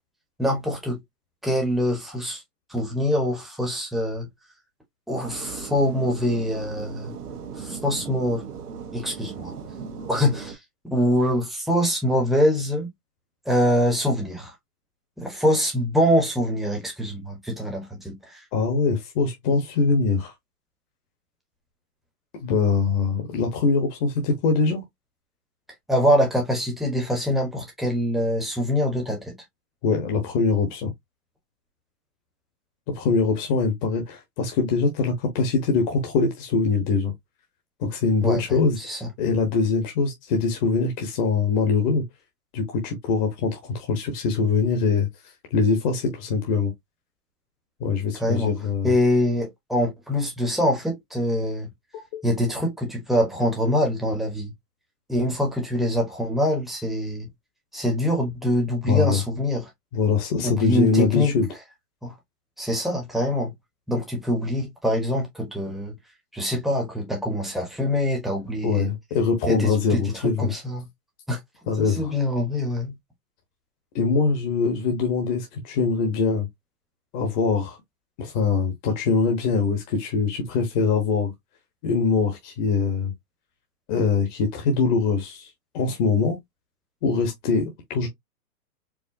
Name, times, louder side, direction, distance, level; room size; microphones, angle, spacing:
voice 1, 0.4-1.0 1.4-2.4 2.7-4.3 5.1-7.1 7.6-8.4 8.9-9.5 10.1-10.6 10.8-12.9 13.5-14.5 15.2-18.4 25.9-29.3 38.2-38.4 38.8-39.0 48.2-48.5 48.8-51.7 52.2-54.5 55.1-57.3 57.7-59.7 60.4-61.3 62.0-62.1 62.6-63.5 63.9-65.9 66.3-68.9 69.5-70.8 71.3-71.4 72.0-72.9, equal, ahead, 0.9 m, -24 dB
sound 1, 5.2-10.5, right 6 dB, 85° right, 1.2 m, -37 dB
voice 2, 18.5-20.3 22.4-24.8 29.8-30.9 32.9-37.1 37.8-38.8 39.2-42.0 42.5-45.1 45.5-46.7 47.8-48.9 51.9-52.2 58.9-59.2 59.9-61.5 68.6-70.5 71.7-72.1 73.9-76.5 77.1-77.8 78.2-81.3 81.8-83.1 83.9-85.5 85.7-86.4 87.0-88.1, left 4 dB, 30° left, 1.0 m, -23 dB
4.7 x 2.4 x 2.6 m
hypercardioid pair, 145°, 46 cm